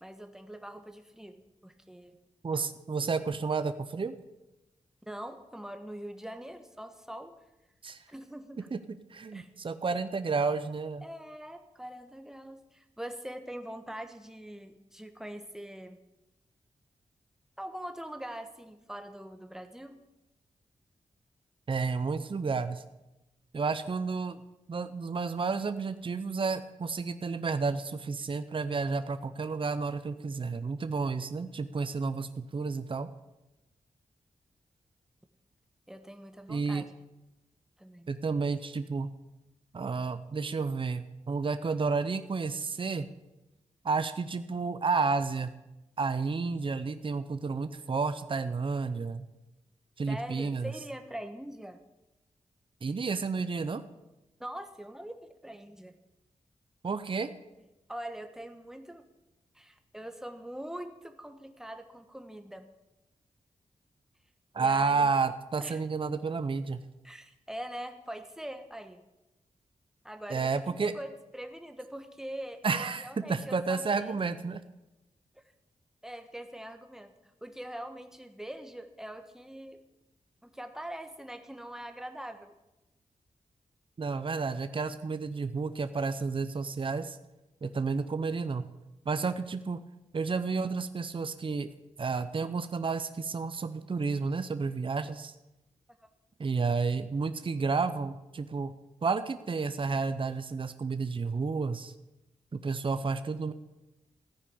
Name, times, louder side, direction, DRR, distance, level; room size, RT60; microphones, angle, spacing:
voice 1, 0.0-2.2 2.5-2.6 5.1-7.3 8.1-8.7 9.3-9.5 11.0-16.0 17.6-20.0 35.9-36.9 37.8-38.1 50.1-51.8 54.4-55.2 55.4-56.0 57.9-59.1 59.5-62.7 64.6-65.1 65.6-65.8 67.0-69.0 70.0-74.2 75.3-75.4 76.0-77.1 77.4-79.8 80.4-82.5, right 1 dB, 5° right, 7 dB, 1.3 m, -43 dB
voice 2, 2.4-4.1 7.8-8.0 8.7-11.0 21.7-22.8 23.5-24.4 24.7-33.1 36.5-36.9 38.1-39.1 39.7-43.1 43.8-45.5 46.0-49.3 50.0-50.7 52.8-53.8 56.8-57.3 64.5-66.8 70.3-70.9 72.6-74.6 84.0-87.2 87.6-88.7 89.1-89.8 90.1-91.7 92.0-95.3 96.4-98.7 99.0-101.9 102.5-103.5, right 4 dB, 40° right, 11 dB, 0.7 m, -31 dB
14.5 x 5.0 x 8.5 m, 0.99 s
cardioid pair, 50°, 13 cm